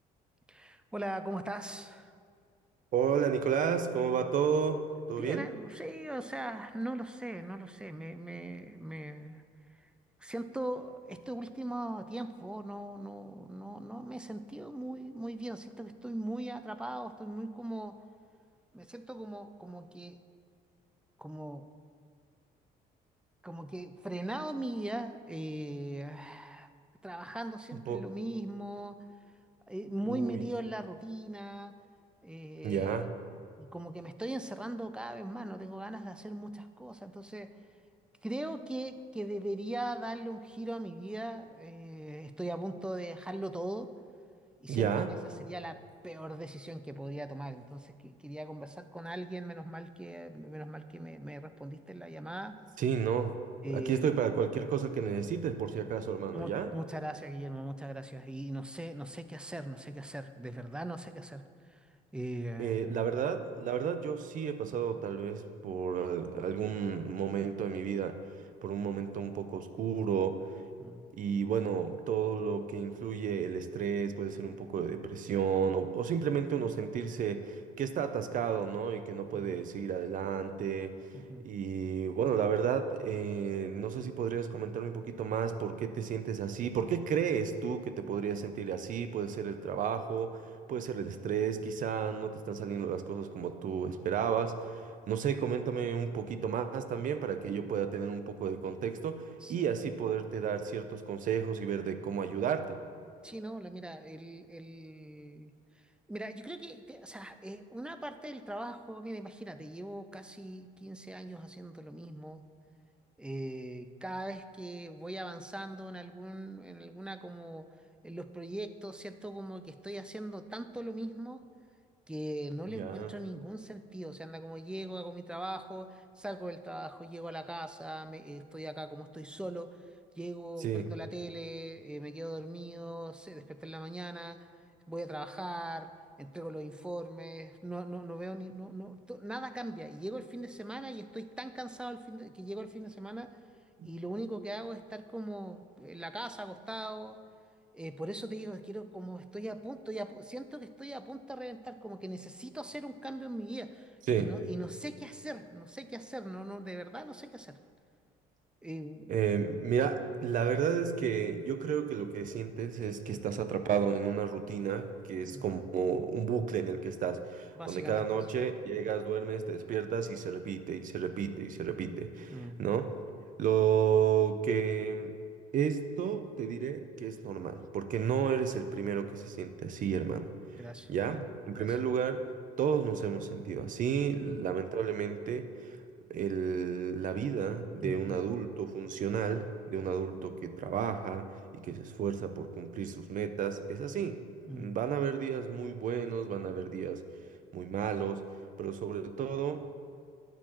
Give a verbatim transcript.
Hola, ¿cómo estás? Hola Nicolás, ¿cómo va todo? ¿Todo Bien, eh, bien? sí, o sea, no lo sé, no lo sé. Me, me, me siento este último tiempo, no, no, no, no me he sentido muy, muy bien. Siento que estoy muy atrapado, estoy muy como, me siento como, como que, como, como que frenado en mi vida, eh, trabajando Un siempre lo poco. mismo, eh, muy metido en la Uy, rutina, eh, ya. y como que me estoy encerrando cada vez más, no tengo ganas de hacer muchas cosas, entonces creo que, que debería darle un giro a mi vida, eh, estoy a punto de dejarlo todo y siento que esa Ya. sería la peor decisión que podría tomar, entonces que- quería conversar con alguien, menos mal que, menos mal que me, me respondiste en la llamada. Sí, no. Aquí estoy para Eh, cualquier cosa que necesites, por si acaso, hermano, Mu- ¿ya? Muchas gracias, Guillermo, muchas gracias. Y no sé, no sé qué hacer, no sé qué hacer. De verdad no sé qué hacer. Eh, Eh, la verdad, la verdad, yo sí he pasado tal vez por al- algún momento en mi vida, por un momento un poco oscuro, y bueno, todo lo que influye el estrés, puede ser un poco de depresión, o, o simplemente uno sentirse que está atascado, ¿no? Y que no puede seguir adelante. ujú. Y bueno, la verdad, eh, no sé si podrías comentarme un poquito más por qué te sientes así, por qué crees tú que te podrías sentir así, puede ser el trabajo. Puede ser el estrés, quizá no te están saliendo las cosas como tú esperabas. No sé, coméntame un poquito más también para que yo pueda tener un poco de contexto y así poderte dar ciertos consejos y ver de cómo ayudarte. Sí, no, la- mira, el, el- mira, yo creo que, que, o sea, eh, una parte del trabajo, mira, imagínate, llevo casi quince años haciendo lo mismo. Eh, cada vez que voy avanzando en algún, en alguna como, en los proyectos, siento como que estoy haciendo tanto lo mismo que no le encuentro Ya, ningún sentido. O sea, anda como llego, hago mi trabajo, salgo del trabajo, llego a la casa, me- eh, estoy acá como estoy solo, llego, prendo la sí, tele, eh, me quedo dormido, se despierto en la mañana, voy a trabajar, entrego los informes, no, no, no veo ni, no, no, to- nada cambia. Y llego el fin de semana y estoy tan cansado el fin de- que llego el fin de semana y lo único que hago es estar como en la casa acostado. Eh, por eso te digo, quiero como estoy a punto, y a pu- siento que estoy a punto de reventar, como que necesito hacer un cambio en mi vida y no, y no sí. sé qué hacer, no sé qué hacer, no, no, de verdad no sé qué hacer. Eh, Eh, mira, la verdad es que yo creo que lo que sientes es que estás atrapado en una rutina que es como un bucle en el que estás, donde cada Básicamente eso. noche llegas, duermes, te despiertas y se repite y se repite y se repite, Mm, ¿no? Lo que esto te diré que es normal, porque no eres el primero que se siente así, hermano. gracias, ¿Ya? En primer gracias. lugar, todos nos hemos sentido así, lamentablemente el- la vida de un Ujú, adulto funcional, de un adulto que trabaja y que se esfuerza por cumplir sus metas, es así. mm, Van a haber días muy buenos, van a haber días muy malos, pero sobre todo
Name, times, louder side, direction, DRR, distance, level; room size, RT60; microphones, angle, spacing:
voice 1, 0.5-2.1 5.2-9.4 10.2-18.0 18.7-20.2 21.2-21.7 23.4-26.7 27.0-29.0 29.7-31.8 32.2-33.0 33.6-37.5 38.2-43.9 44.6-45.1 45.4-52.6 53.6-54.3 56.3-61.8 62.1-62.9 70.8-71.1 79.3-79.6 81.1-81.5 99.4-99.5 103.2-105.5 106.1-112.4 113.2-117.7 118.0-121.4 122.1-129.8 130.2-134.5 134.9-135.9 136.2-143.4 143.8-147.2 147.7-157.6 158.6-159.2 163.1-163.3 165.3-165.6 167.6-168.1 168.3-168.5 172.3-172.6 180.6-181.3 181.5-181.8 184.1-184.4 187.8-188.2 194.5-194.8, right 1 dB, 5° right, 10 dB, 0.4 m, -40 dB
voice 2, 2.9-5.5 27.9-28.0 30.1-30.5 32.6-33.1 44.7-45.2 52.8-53.4 53.7-56.7 62.6-70.5 71.1-81.1 81.4-102.8 122.8-123.1 130.6-130.9 143.8-143.9 154.1-154.3 159.1-173.0 173.4-175.1 175.5-182.3 182.6-185.8 186.1-194.2 194.5-197.0 197.5-198.2 198.6-199.7, right 7 dB, 50° right, 10 dB, 0.6 m, -32 dB
9.8 x 8.4 x 3.0 m, 2.2 s
cardioid pair, 110°, 17 cm